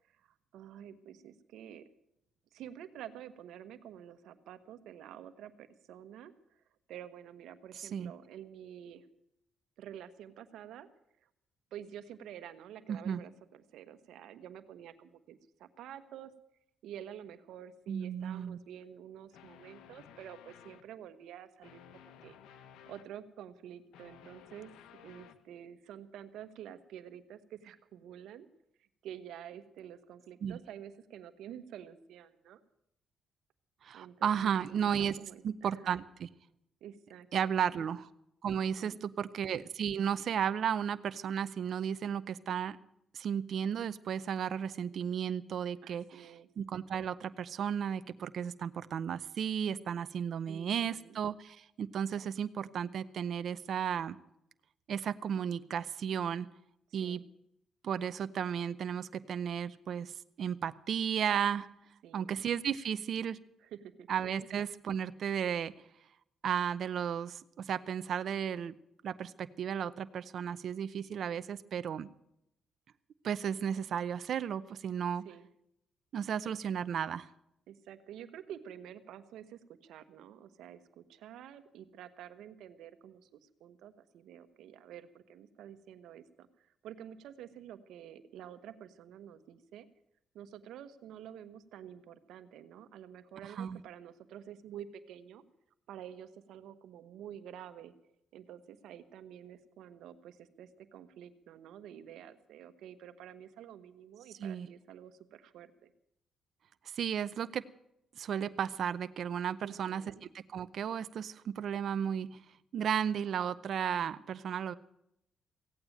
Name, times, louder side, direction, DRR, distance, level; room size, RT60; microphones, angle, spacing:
voice 1, 0.1-1.8 2.5-6.6 6.9-9.1 9.8-10.9 11.7-16.3 16.8-24.7 25.0-28.5 29.0-32.6 33.9-36.0 36.8-37.5 38.5-39.0 45.8-46.5 50.5-51.2 57.0-57.2 62.0-62.4 63.6-64.1 64.4-64.5 75.2-75.5 77.7-89.9 90.3-95.4 95.9-97.9 98.3-105.9 109.6-110.2, right 10 dB, 80° right, 12 dB, 1.2 m, -49 dB
voice 2, 7.8-8.1 12.9-13.2 17.9-18.6 30.4-30.6 33.8-35.2 35.4-36.3 37.3-38.1 38.4-42.8 43.1-46.3 46.6-54.2 54.9-56.5 56.9-57.2 57.8-60.1 60.4-61.7 62.1-63.4 64.1-65.7 66.4-68.7 69.0-72.1 73.2-75.2 76.1-77.3 93.6-93.8 104.4-104.7 106.8-107.6 108.2-110.0 110.3-112.4 112.7-114.7, right 8 dB, 60° right, 13 dB, 0.6 m, -34 dB
sound 1, 19.3-21.0 21.6-23.1 23.7-25.5, left 9 dB, 90° left, 1.1 m, -56 dB
16.5 x 8.8 x 9.2 m, 0.79 s
cardioid pair, 90°, 0 cm